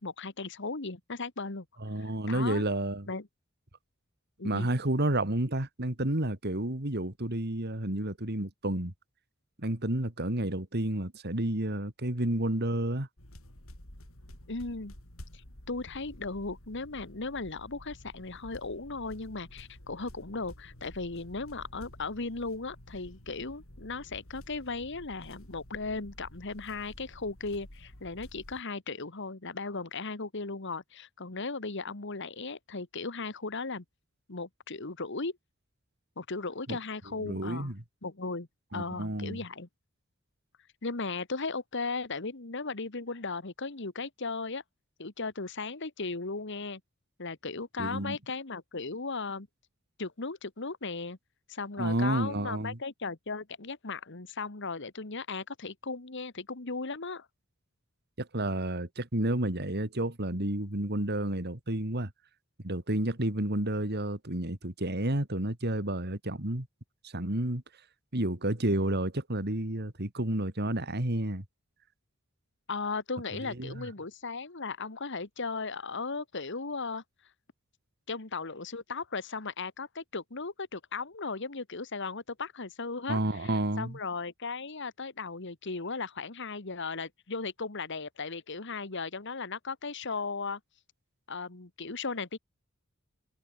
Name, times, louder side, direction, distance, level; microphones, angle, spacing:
voice 1, 0.0-1.7 2.3-2.6 3.1-3.3 4.4-4.7 14.5-14.9 15.3-15.4 15.7-33.8 34.3-35.4 36.2-37.7 38.0-38.5 38.7-39.7 40.8-44.6 45.0-46.8 47.2-49.5 50.0-51.2 51.5-57.3 72.7-77.0 78.1-90.6 91.3-92.4, left 4 dB, 60° left, 1.7 m, -36 dB
voice 2, 1.8-3.1 4.4-8.9 9.6-13.1 36.7-36.8 37.2-37.8 38.7-39.4 47.8-48.2 51.8-52.8 58.2-62.1 62.6-66.7 67.0-67.6 68.1-71.4 73.6-73.9 83.1-84.0, right 1 dB, 50° right, 2.9 m, -30 dB
sound 1, 13.2-28.6, left 1 dB, 85° left, 4.6 m, -51 dB
head